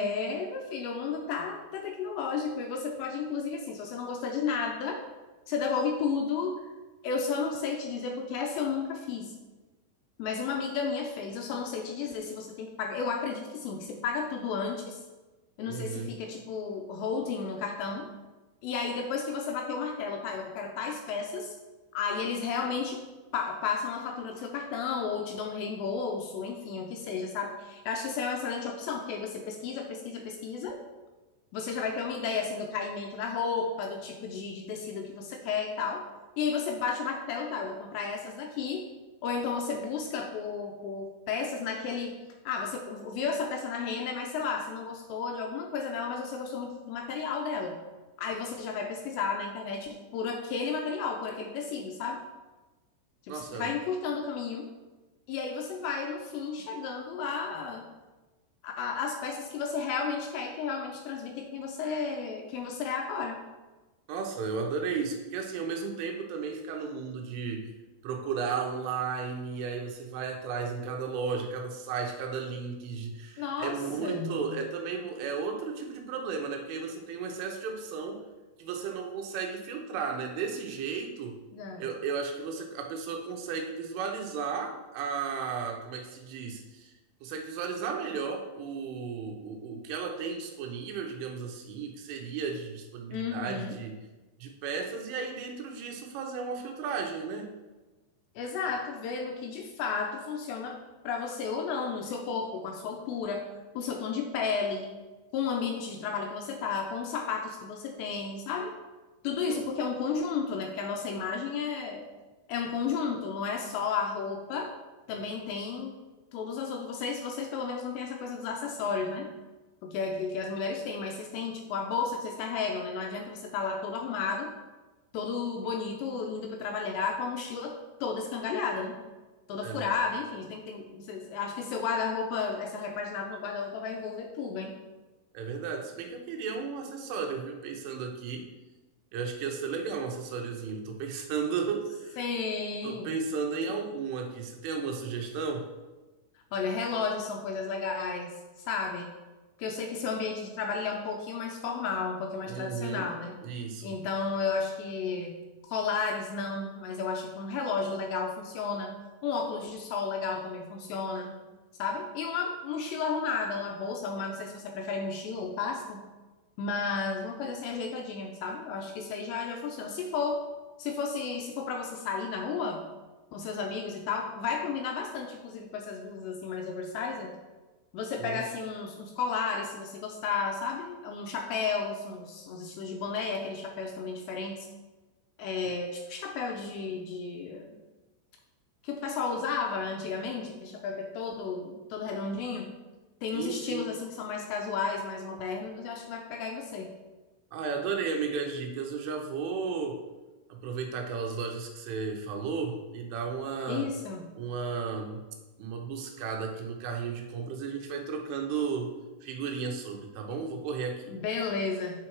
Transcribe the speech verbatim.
É, meu filho, o mundo tá, tá tecnológico e você pode, inclusive, assim, se você não gostar de nada, você devolve tudo. Eu só não sei te dizer, porque essa eu nunca fiz. Mas uma amiga minha fez, eu só não sei te dizer se você tem que pagar. Eu acredito que sim, que você paga tudo antes. Eu não sei se fica, tipo, holding no cartão. E aí, depois que você bater o martelo, tá, eu quero tais peças, aí eles realmente pa passam a fatura do seu cartão, ou te dão um reembolso, enfim, o que seja, sabe? Eu acho que isso é uma excelente opção, porque aí você pesquisa, pesquisa, pesquisa, você já vai ter uma ideia, assim, do caimento da roupa, do tipo de, de tecido que você quer e tal. E aí você bate o martelo, tá, eu vou comprar essas daqui, ou então você busca por, por peças naquele... Ah, você viu essa peça na Renner, mas sei lá, você não gostou de alguma coisa dela, mas você gostou muito do material dela. Aí você já vai pesquisar na internet por aquele material, por aquele tecido, sabe? Tipo, você vai encurtando o caminho e aí você vai, no fim, chegando a, a, as peças que você realmente quer, que realmente transmitem quem você, quem você é agora. Nossa, eu adorei isso. Porque assim, ao mesmo tempo também ficar no mundo de procurar online, e aí você vai atrás em cada loja, cada site, cada link. Nossa. É muito, é também, é outro tipo de problema, né? Porque aí você tem um excesso de opção que você não consegue filtrar, né? Desse jeito, é. eu, eu acho que você, a pessoa consegue visualizar a, como é que se diz? Consegue visualizar melhor o, o, o que ela tem disponível, digamos assim, o que seria de disponibilidade uhum. de, de peças, e aí dentro disso fazer uma filtragem, né? Exato, vendo que de fato funciona para você ou não, no seu corpo, com a sua altura, com o seu tom de pele, com o ambiente de trabalho que você tá, com os sapatos que você tem, sabe? Tudo isso porque é um conjunto, né? Porque a nossa imagem é, é um conjunto, não é só a roupa, também tem todos as outras. Vocês, vocês pelo menos não tem essa coisa dos acessórios, né? Porque é que, que as mulheres têm, mas vocês têm tipo a bolsa que vocês carregam, né? Não adianta você estar lá todo arrumado, todo bonito, indo para trabalhar com a mochila toda escangalhada, né? Toda é. furada, enfim. Tem, tem, vocês, acho que seu guarda-roupa, essa repaginada no guarda-roupa vai envolver tudo, hein? É verdade, se bem que eu queria um acessório, viu? Pensando aqui, eu acho que ia ser legal um acessóriozinho. Tô pensando. Sim. Tô pensando em algum aqui. Você tem alguma sugestão? Olha, relógios são coisas legais, sabe? Porque eu sei que seu ambiente de trabalho é um pouquinho mais formal, um pouquinho mais uhum. tradicional, né? Isso. Então eu acho que colares não, mas eu acho que um relógio legal funciona, um óculos de sol legal também funciona. Sabe? E uma mochila arrumada, uma bolsa arrumada, não sei se você prefere mochila ou pasta, mas uma coisa assim ajeitadinha, sabe? Eu acho que isso aí já, já funciona. Se for, se fosse, se for pra você sair na rua com seus amigos e tal, vai combinar bastante, inclusive com essas blusas assim mais oversized. Você pega assim uns, uns colares, se você gostar, sabe? Uns chapéus, uns, uns estilos de boné, aqueles chapéus também diferentes. É, tipo chapéu de... de que o pessoal usava antigamente, aquele chapéu que é todo, todo redondinho. Tem uns estilos assim que são mais casuais, mais modernos, eu acho que vai pegar em você. Ah, eu adorei, amiga, as dicas. Eu já vou aproveitar aquelas lojas que você falou e dar uma, Isso. uma, uma buscada aqui no carrinho de compras e a gente vai trocando figurinhas sobre, tá bom? Vou correr aqui. Beleza.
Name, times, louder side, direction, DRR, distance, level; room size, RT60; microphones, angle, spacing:
voice 1, 0.0-5.0 5.5-6.6 7.0-9.4 10.2-15.0 15.6-18.1 18.6-21.6 21.9-23.0 23.3-30.8 31.5-36.1 36.4-38.9 39.2-42.2 42.5-47.8 48.2-52.2 53.2-54.7 55.3-57.9 58.6-63.4 73.4-74.5 81.5-81.9 93.1-93.8 98.4-100.8 101.0-103.5 103.8-105.0 105.3-108.7 109.2-112.1 112.5-114.7 115.1-115.9 116.3-119.3 119.8-124.5 125.1-128.9 129.5-134.7 142.2-143.2 146.5-149.1 149.6-153.4 153.8-155.3 155.7-158.9 159.2-161.4 161.8-166.1 166.6-170.4 170.8-172.8 173.3-177.3 177.9-184.7 185.4-187.8 188.8-192.7 193.2-196.9 203.7-204.3 211.1-212.1, left 5 dB, 80° left, 3 dB, 2.6 m, -33 dB
voice 2, 15.7-16.1 53.3-53.7 64.1-67.7 68.0-78.2 78.6-81.4 81.8-86.9 87.2-94.0 94.4-97.5 109.5-109.6 129.6-129.9 135.3-138.5 139.1-142.2 142.8-145.7 152.5-153.1 153.4-153.9 178.2-178.4 193.3-193.8 197.5-200.0 200.5-203.9 204.4-205.2 205.6-208.9 209.2-211.1, right 5 dB, 85° right, 2 dB, 3.4 m, -34 dB
10.0 x 3.9 x 4.5 m, 1.2 s
omnidirectional pair, 5.5 m